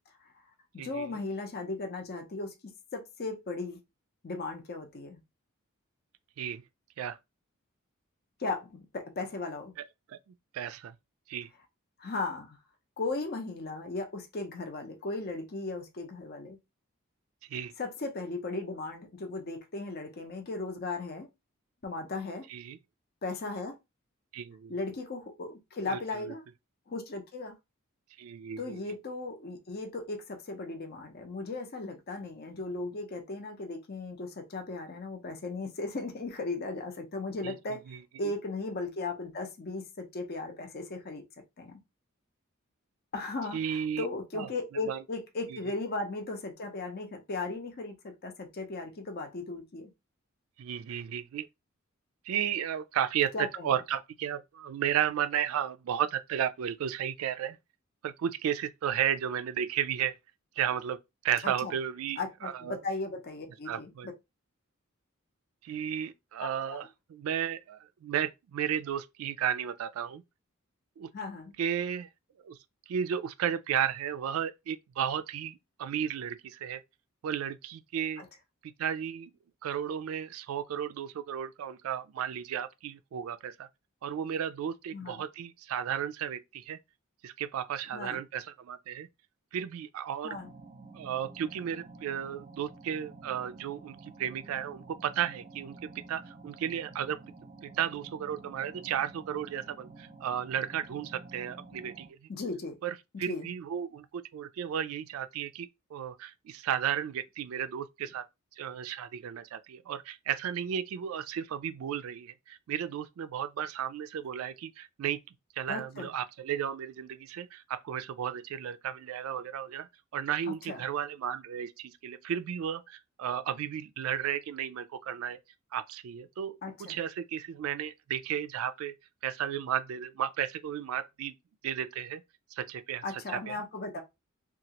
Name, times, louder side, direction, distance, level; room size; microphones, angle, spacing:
voice 1, 0.7-2.5 2.9-3.8 4.2-5.2 8.4-9.7 12.0-12.6 13.0-16.6 17.8-21.3 21.8-22.5 23.2-23.8 24.7-26.4 26.9-27.5 28.6-41.2 41.6-41.8 43.1-49.9 53.3-53.8 61.4-61.7 62.2-64.1 66.4-66.8 71.1-71.5 78.2-78.3 84.9-85.2 87.9-88.2 90.2-90.5 102.3-102.8 103.1-103.5 115.7-116.1 120.5-120.8 126.6-127.0 133.0-134.0, left 3 dB, 50° left, 0.6 m, -37 dB
voice 2, 10.5-10.9 11.3-11.5 17.5-17.7 22.5-22.8 24.3-24.7 25.9-26.0 28.2-28.7 37.4-37.5 37.9-38.0 43.5-44.1 44.3-44.5 44.9-45.0 50.6-51.5 52.3-57.6 58.0-60.1 60.6-61.0 61.2-62.8 63.7-64.1 65.6-70.2 71.0-71.1 71.6-72.1 72.4-72.6 72.9-76.8 77.2-78.2 78.8-79.3 79.6-83.7 84.0-86.8 87.2-89.1 89.5-90.4 90.9-95.8 96.1-97.2 97.6-102.2 102.8-108.2 108.6-115.2 115.6-119.9 120.1-125.4 125.7-126.6 126.9-128.9 129.2-131.3 131.6-132.2 132.5-133.0 133.5-133.6, right 9 dB, 75° right, 0.3 m, -33 dB
sound 1, 90.3-102.1, right 3 dB, 35° right, 0.6 m, -50 dB
2.8 x 2.4 x 2.8 m
head